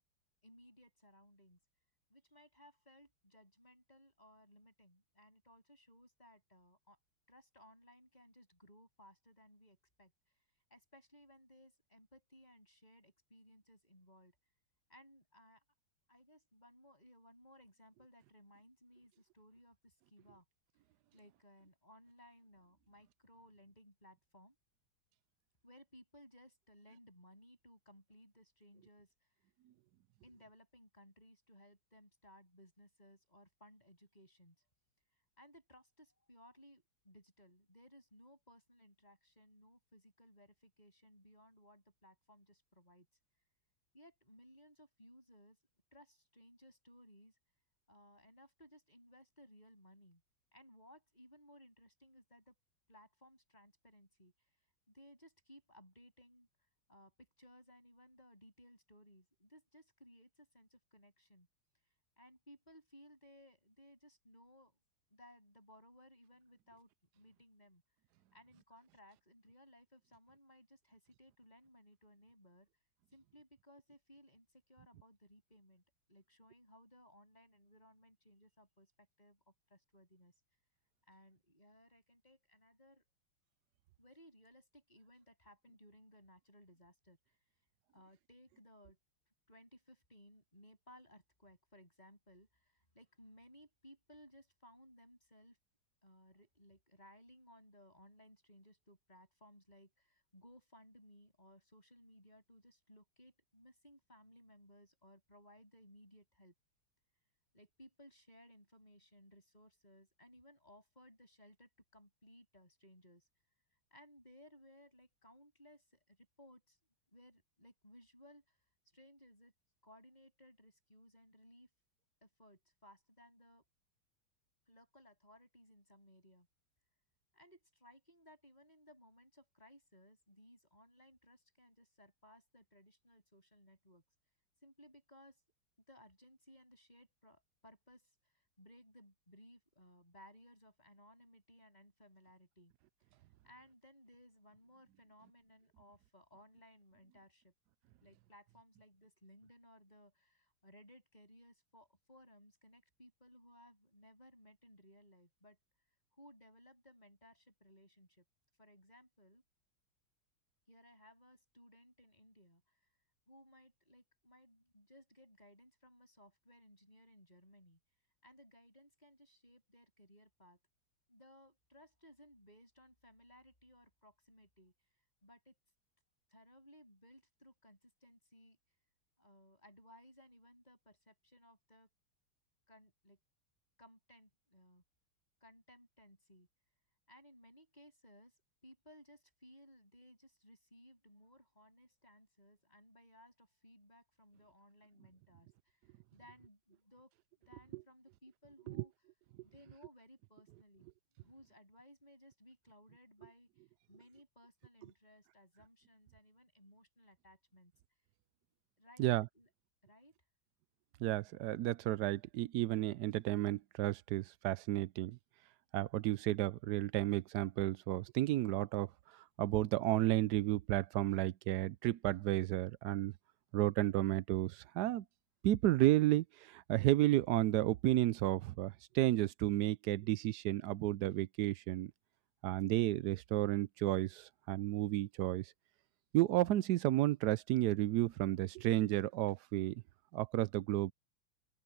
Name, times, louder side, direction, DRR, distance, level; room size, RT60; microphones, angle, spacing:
voice 1, 0.4-1.6 2.1-7.0 7.3-10.1 10.7-14.4 14.9-15.6 16.1-20.4 21.1-24.6 25.6-29.1 30.2-34.6 35.4-43.1 43.9-45.6 45.9-47.3 47.9-50.2 50.5-52.5 52.9-54.3 54.9-56.5 56.9-61.5 62.2-64.8 65.1-66.9 67.1-67.8 68.3-72.7 73.1-75.8 76.1-78.9 79.2-79.4 79.7-80.3 81.1-83.1 84.0-87.2 87.9-89.0 89.5-95.6 96.0-106.5 107.5-113.3 113.9-116.8 117.1-118.6 118.9-119.5 119.8-121.7 122.2-123.6 124.7-126.5 127.3-134.0 134.6-135.4 135.9-138.1 138.6-142.7 143.4-147.5 148.0-155.6 156.2-158.2 158.6-159.4 160.7-162.6 163.3-167.8 168.2-170.6 171.1-174.7 175.2-175.6 176.3-178.6 179.2-181.9 182.7-183.2 183.8-184.8 185.4-186.5 187.1-188.4 188.6-195.8 196.1-197.1 197.5-198.9 199.4-200.9 201.2-207.7 208.8-209.5 209.8-210.2, equal, 20° left, 8.0 m, -62 dB
voice 2, 211.0-215.2 215.7-218.9 219.4-223.1 223.5-225.0 225.4-231.9 232.4-235.5 236.1-239.8 240.1-240.9, right 15 dB, 90° right, 0.9 m, -32 dB
open air
omnidirectional pair, 2.3 m